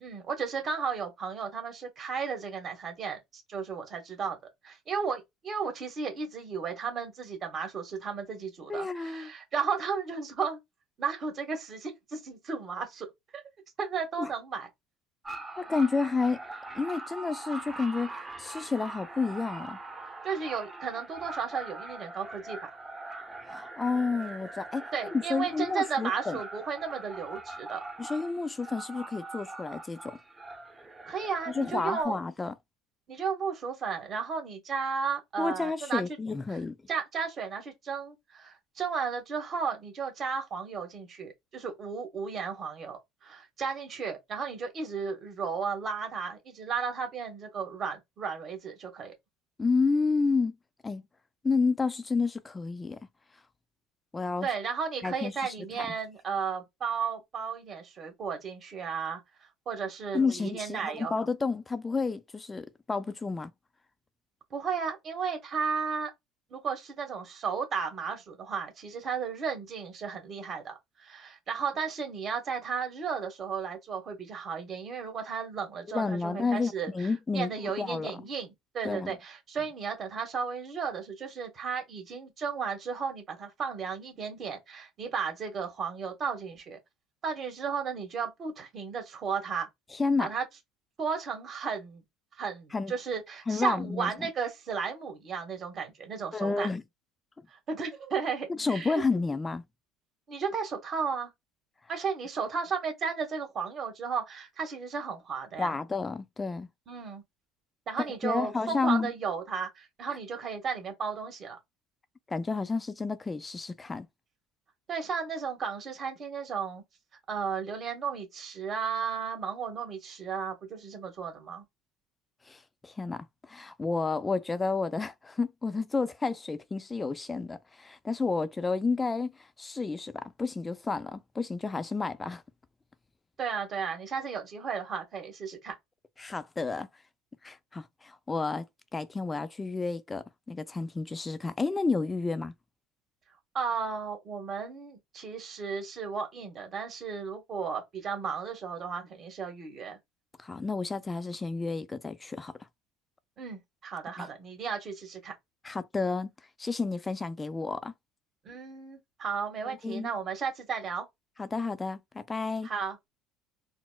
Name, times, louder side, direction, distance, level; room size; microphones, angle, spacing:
voice 1, 0.0-4.4 4.6-10.6 11.0-13.1 13.3-13.4 13.8-14.7 20.2-22.8 24.9-27.9 31.1-32.2 33.1-36.0 36.5-36.6 36.9-49.1 54.4-61.1 64.5-66.1 66.5-86.8 87.2-89.7 90.2-90.4 91.0-92.0 92.4-96.7 97.5-99.0 100.3-101.3 101.9-105.8 106.9-107.2 107.9-111.6 114.9-116.8 117.3-121.6 133.4-135.7 143.5-150.0 153.4-155.3 158.4-161.0 162.6-163.1, right 6 dB, 40° right, 1.2 m, -34 dB
voice 2, 8.7-9.3 14.2-14.3 15.6-16.4 16.7-19.8 23.5-26.4 28.0-30.0 31.6-32.5 35.4-36.8 49.6-50.5 50.8-51.0 51.4-53.0 54.1-54.5 55.0-55.9 60.1-63.5 75.9-77.5 77.8-78.1 78.8-79.1 89.9-90.3 92.7-92.9 93.5-94.1 96.3-96.8 98.5-99.6 105.6-106.7 108.0-109.1 112.3-114.1 122.5-129.3 129.6-132.4 136.2-136.9 137.4-138.6 138.9-142.5 150.4-152.5 154.2-154.3 155.6-156.3 156.6-157.9 159.7-160.1 161.4-162.7, left 4 dB, 20° left, 0.4 m, -30 dB
sound 1, 15.2-32.0, right 2 dB, 15° right, 0.7 m, -42 dB
4.0 x 2.1 x 2.3 m
supercardioid pair, 105°, 0 cm